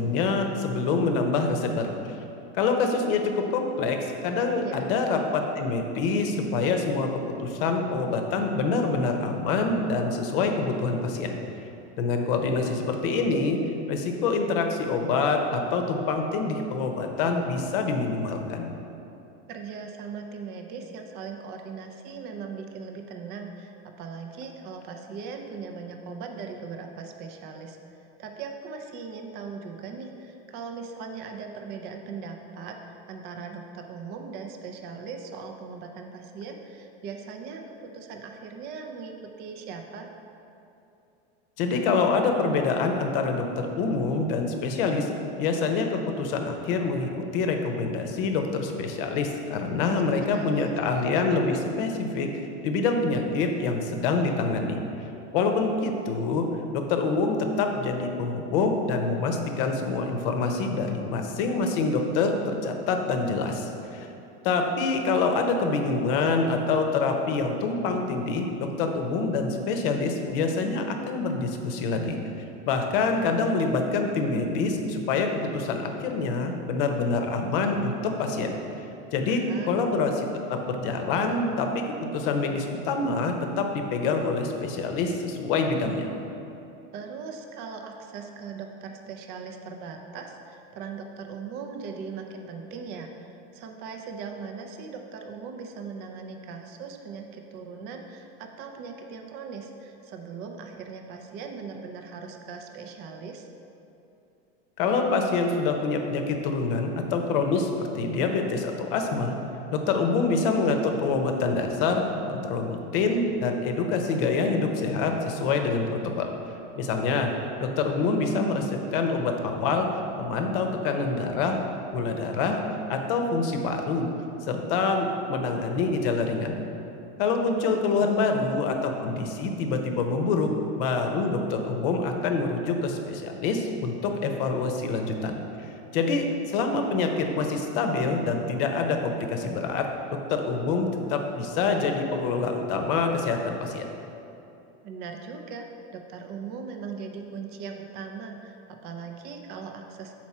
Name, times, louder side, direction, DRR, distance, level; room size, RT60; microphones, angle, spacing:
voice 1, 0.0-2.1 2.5-11.4 12.0-13.6 13.9-18.7 41.6-45.1 45.4-52.3 52.6-54.8 55.3-56.5 56.7-64.1 64.4-72.2 72.6-78.6 79.1-81.7 82.0-86.1 104.8-109.3 109.7-112.0 112.3-116.3 116.8-117.3 117.6-119.9 120.2-121.6 121.9-122.6 122.9-124.1 124.5-126.6 127.2-130.5 130.8-139.8 140.3-143.8, left 4 dB, 65° left, 4 dB, 0.8 m, -26 dB
voice 2, 4.6-4.9 19.5-40.1 49.8-50.7 78.9-79.8 86.9-103.5 109.9-110.0 127.7-128.3 144.8-150.2, right 5 dB, 35° right, 4 dB, 0.4 m, -39 dB
5.9 x 4.4 x 4.2 m, 2.8 s
supercardioid pair, 155°, 30 cm